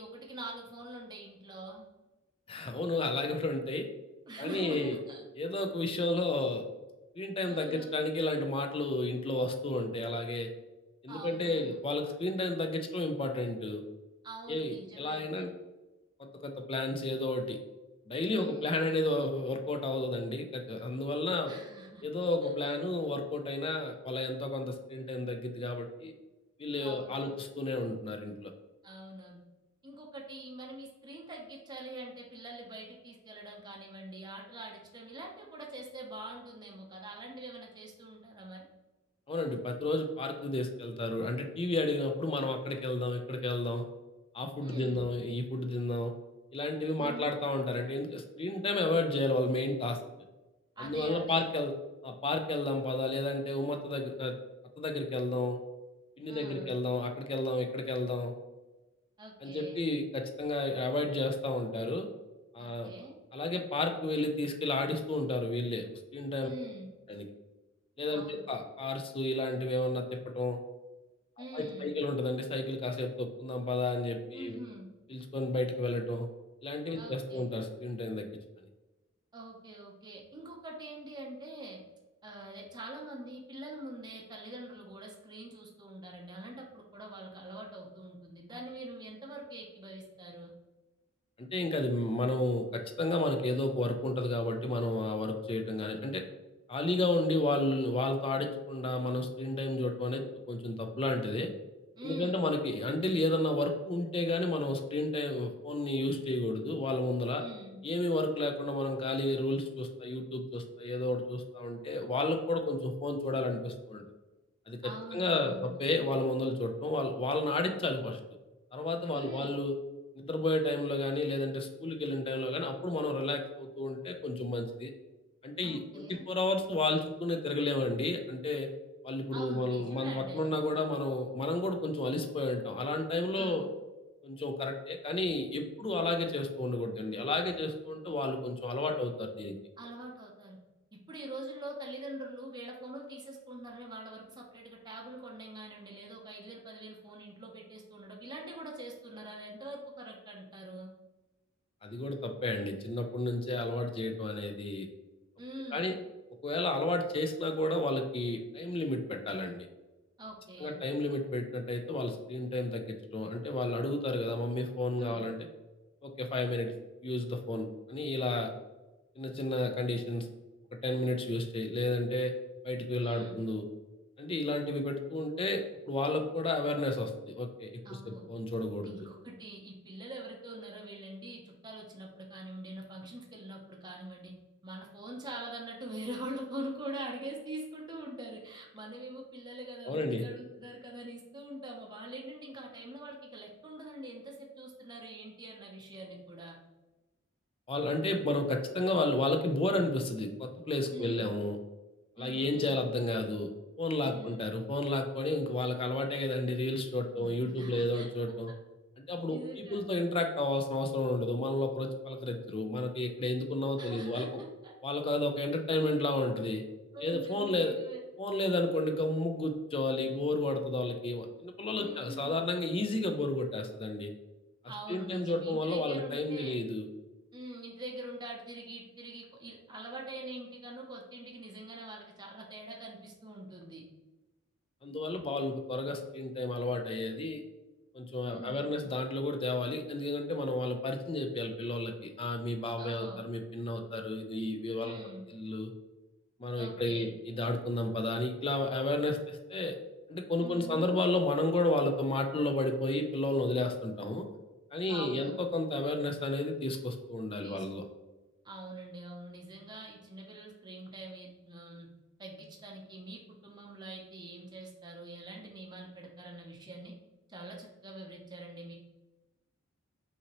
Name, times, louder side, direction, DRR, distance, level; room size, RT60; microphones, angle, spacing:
voice 1, 0.0-1.8 4.3-5.2 7.4-7.9 11.1-11.8 14.2-15.5 18.3-18.9 21.5-22.8 26.8-27.3 28.8-29.4 29.8-38.7 44.6-45.1 47.0-47.3 50.8-51.4 56.3-56.7 59.2-59.8 62.6-63.2 66.4-66.9 68.1-68.4 71.4-72.0 74.3-74.9 76.9-77.5 79.3-81.8 82.2-90.5 102.0-102.5 107.4-107.8 114.8-115.8 119.1-119.6 125.6-126.2 129.3-130.9 133.4-133.6 139.8-140.6 140.9-150.9 155.4-156.0 160.2-160.8 165.0-165.2 173.0-173.4 177.8-178.2 178.8-184.3 184.6-196.6 200.9-201.3 202.2-202.8 204.0-204.5 207.2-208.1 209.3-209.8 213.8-214.7 216.9-218.0 221.8-222.3 224.7-226.6 227.3-233.8 238.2-238.9 242.8-243.2 244.8-245.3 246.6-247.1 250.4-250.9 254.9-255.4 257.4-257.6 258.4-261.9 262.2-266.9 267.3-268.7, right 1 dB, 20° right, -1 dB, 0.7 m, -44 dB
voice 2, 2.5-3.9 4.4-5.0 5.4-6.6 7.2-10.5 11.0-13.8 14.5-15.5 16.2-17.6 18.1-21.5 22.0-26.1 26.6-28.5 39.3-43.9 44.3-46.1 46.5-50.0 50.8-51.7 52.0-54.4 54.8-55.6 56.2-58.3 59.4-62.1 62.5-62.9 63.3-65.9 66.1-66.5 67.1-67.3 68.0-70.6 71.5-74.6 75.1-76.3 76.6-78.3 91.4-96.2 96.7-101.5 102.0-107.5 107.8-114.0 114.7-118.2 118.7-119.7 120.2-124.9 125.4-128.7 129.0-133.7 134.2-139.6 151.8-154.9 155.7-156.0 156.4-159.7 160.6-165.4 166.0-166.7 167.0-168.5 169.2-170.3 170.8-172.3 172.6-173.6 174.2-178.9 189.9-190.2 197.7-201.6 202.2-203.5 203.8-208.5 209.1-214.4 214.8-216.6 217.0-217.7 218.2-224.1 224.9-226.9 234.8-237.4 237.9-244.9 245.3-245.7 246.4-249.8 250.1-254.3 254.7-257.8, left 2 dB, 25° left, 5 dB, 0.5 m, -32 dB
5.6 x 2.8 x 3.0 m, 1.1 s
head